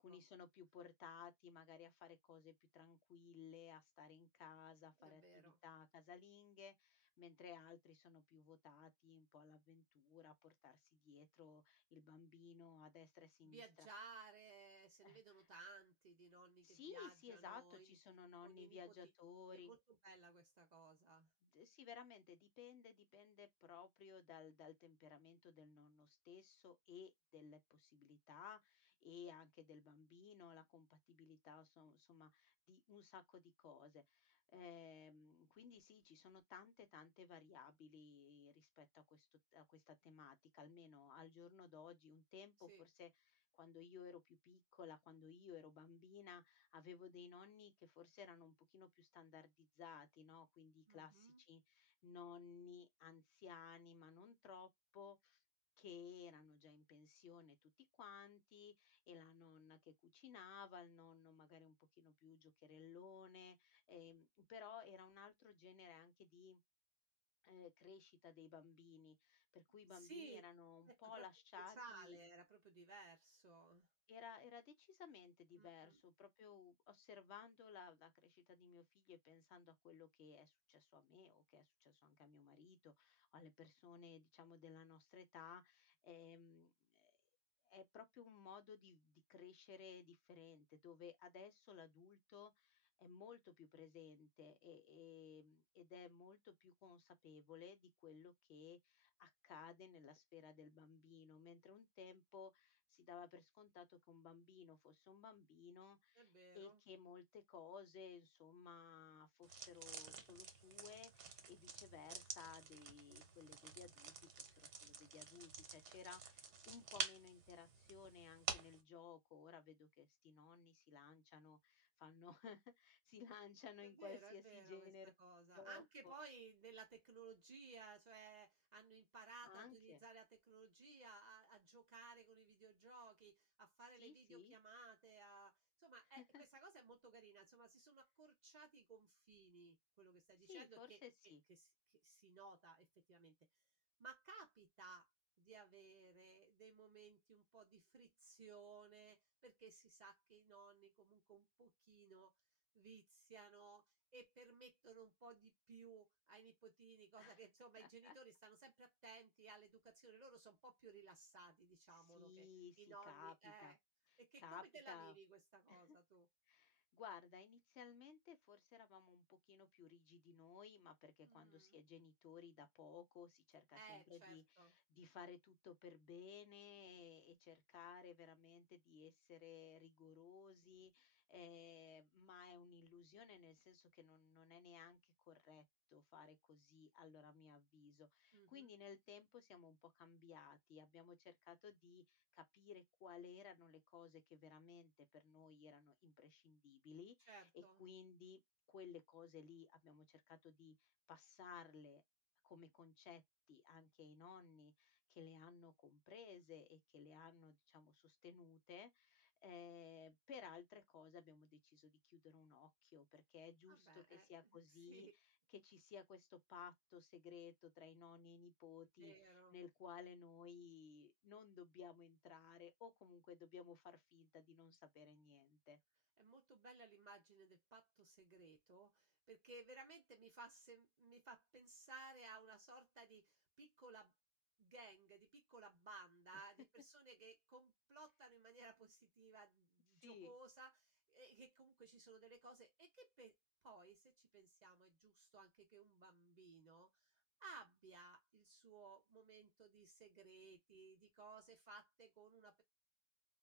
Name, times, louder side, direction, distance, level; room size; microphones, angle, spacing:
voice 1, 0.0-13.9 15.0-15.5 16.6-19.7 21.4-55.4 55.8-57.7 58.0-66.6 67.4-72.2 74.1-87.1 87.7-125.1 125.5-126.1 129.4-130.0 134.0-134.6 136.2-136.4 140.5-141.4 157.2-157.4 157.8-158.1 161.9-163.7 164.1-165.1 165.7-166.0 166.5-198.4 198.7-202.0 202.4-203.2 203.5-215.1 215.5-225.8 236.3-236.4 239.9-240.3, left 7 dB, 80° left, 0.9 m, -59 dB
voice 2, 5.0-5.6 13.4-18.0 18.4-18.8 19.5-21.3 42.7-42.8 50.9-51.4 69.9-70.4 70.9-71.3 71.8-73.9 75.6-76.0 106.2-106.8 123.9-124.9 125.2-141.0 141.5-143.3 144.0-145.1 145.4-152.3 152.7-153.8 154.1-162.5 162.8-163.8 164.2-166.3 171.2-171.8 173.7-174.7 188.3-188.7 197.3-197.8 213.7-214.4 214.9-215.1 219.0-219.6 226.2-234.1 234.6-243.3 243.6-252.6, right 4 dB, 50° right, 0.6 m, -60 dB
sound 1, 109.4-118.8, right 6 dB, 85° right, 1.0 m, -50 dB
2.3 x 2.0 x 3.2 m
omnidirectional pair, 1.2 m